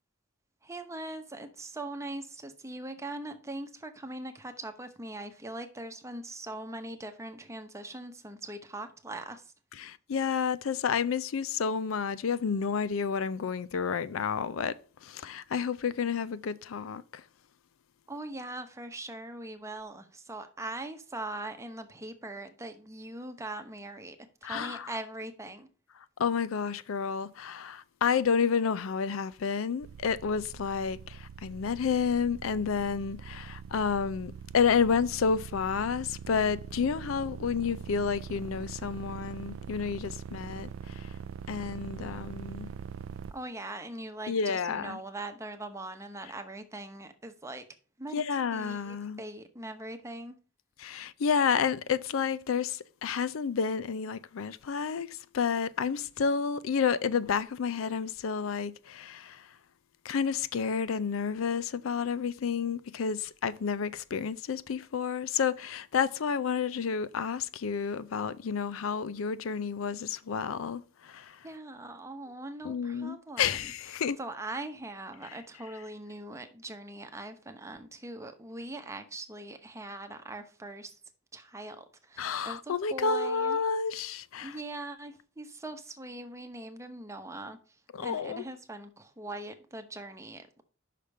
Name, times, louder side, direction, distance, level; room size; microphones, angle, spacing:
voice 1, 0.6-9.5 18.1-24.2 24.4-25.7 43.3-47.6 48.0-50.4 71.4-73.7 74.2-80.9 81.3-83.6 84.4-87.6 88.0-90.6, right 2 dB, 15° right, 0.9 m, -41 dB
voice 2, 9.8-14.7 15.0-17.2 24.4-24.9 26.2-41.1 41.5-42.7 44.3-45.0 48.1-49.2 50.8-59.5 60.0-71.4 72.6-74.2 82.2-84.6 87.9-88.4, left 6 dB, 80° left, 0.4 m, -30 dB
sound 1, 29.8-43.3, right 7 dB, 70° right, 0.3 m, -43 dB
5.8 x 5.1 x 6.3 m
head